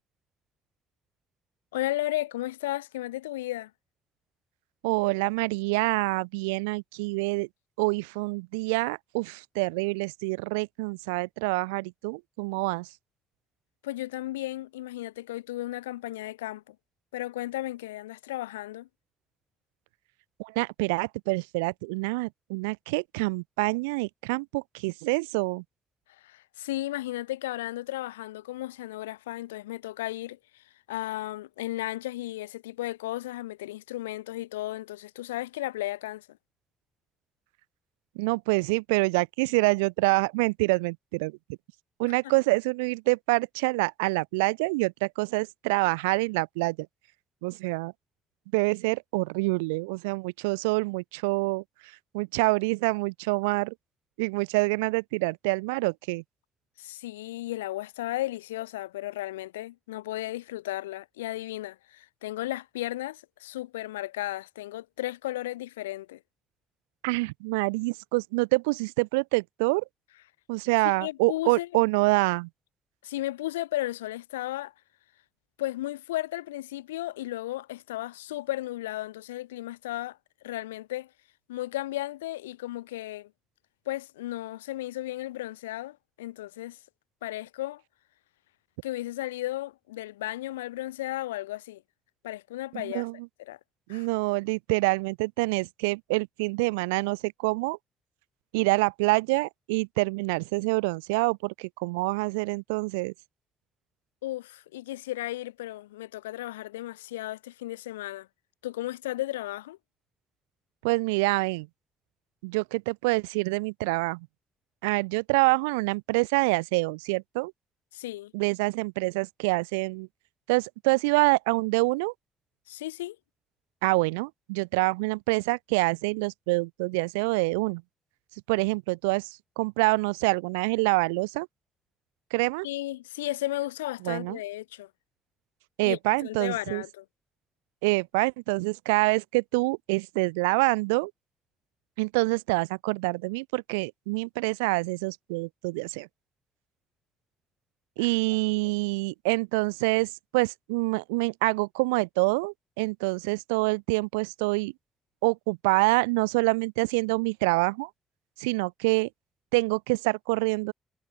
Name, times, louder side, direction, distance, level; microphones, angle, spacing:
voice 1, 1.7-3.7 13.8-16.8 17.1-18.9 26.1-36.3 42.1-42.2 56.8-66.2 71.0-71.7 73.0-74.7 75.6-80.2 80.4-81.1 81.5-83.3 83.9-86.8 87.2-87.8 88.8-91.8 92.2-93.1 93.4-93.6 93.9-94.1 104.2-108.3 108.6-109.8 117.9-118.3 122.7-123.2 132.6-134.9 135.8-137.0 148.0-148.2 148.6-148.7, left 16 dB, 90° left, 3.6 m, -34 dB
voice 2, 4.8-7.5 7.8-12.9 20.4-25.6 38.2-41.4 42.0-46.9 47.4-47.9 48.5-51.6 52.1-53.7 54.2-56.2 67.0-69.8 70.5-72.5 92.7-93.1 93.9-97.8 98.5-103.1 110.8-111.7 112.4-114.3 114.8-117.5 118.3-120.1 120.5-122.1 123.8-127.8 128.5-131.5 132.3-132.7 134.0-134.4 135.8-136.8 137.8-141.1 142.0-146.1 148.0-154.7 155.2-157.9 158.4-159.1 159.5-160.7, right 26 dB, 85° right, 0.6 m, -26 dB
hypercardioid pair, 40°, 0 cm